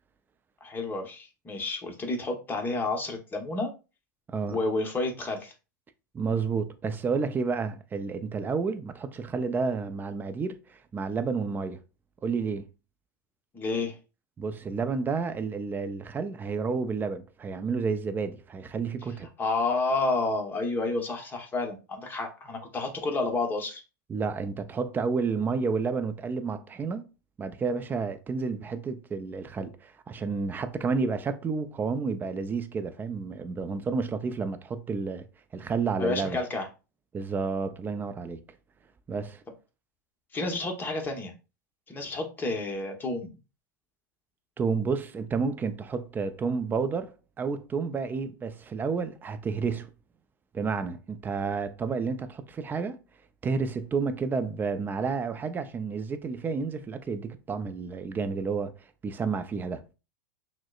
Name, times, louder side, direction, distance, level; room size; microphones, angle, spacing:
voice 1, 0.6-3.7 4.5-5.5 13.5-14.0 19.4-23.8 36.0-36.7 40.3-41.3 41.9-43.3, left 3 dB, 20° left, 1.0 m, -30 dB
voice 2, 6.1-11.8 12.2-12.7 14.4-19.3 24.1-27.0 27.4-35.3 35.5-36.4 37.1-38.4 39.1-39.4 44.6-49.9 50.5-53.0 53.4-58.8 59.0-59.8, right 5 dB, 20° right, 0.5 m, -30 dB
6.0 x 2.1 x 2.4 m
hypercardioid pair, 105°, 10 cm